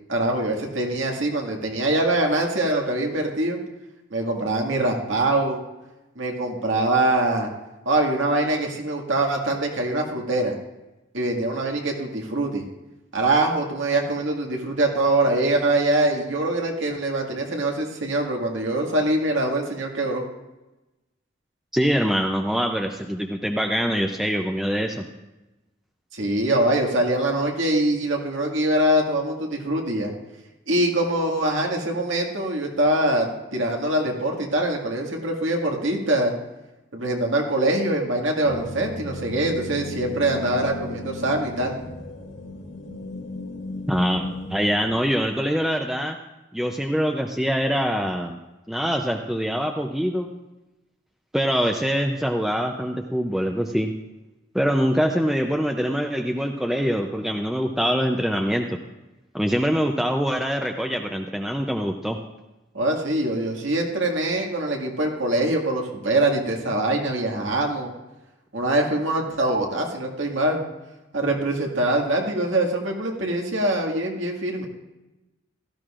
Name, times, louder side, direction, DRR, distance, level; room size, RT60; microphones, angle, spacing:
voice 1, 0.1-3.6 4.1-5.6 6.2-7.5 7.9-10.6 11.1-12.6 13.1-20.2 26.1-30.1 30.7-36.3 36.9-41.7 62.7-67.9 68.5-70.6 71.1-74.7, right 1 dB, 80° right, 1 dB, 1.9 m, -23 dB
voice 2, 21.7-25.1 43.9-46.2 46.5-48.4 48.7-50.3 51.3-53.9 54.5-58.8 59.3-62.2, equal, ahead, 2 dB, 0.5 m, -24 dB
sound 1, 38.4-45.1, left 2 dB, 75° left, 1.9 m, -36 dB
17.0 x 13.5 x 2.5 m, 1.0 s
head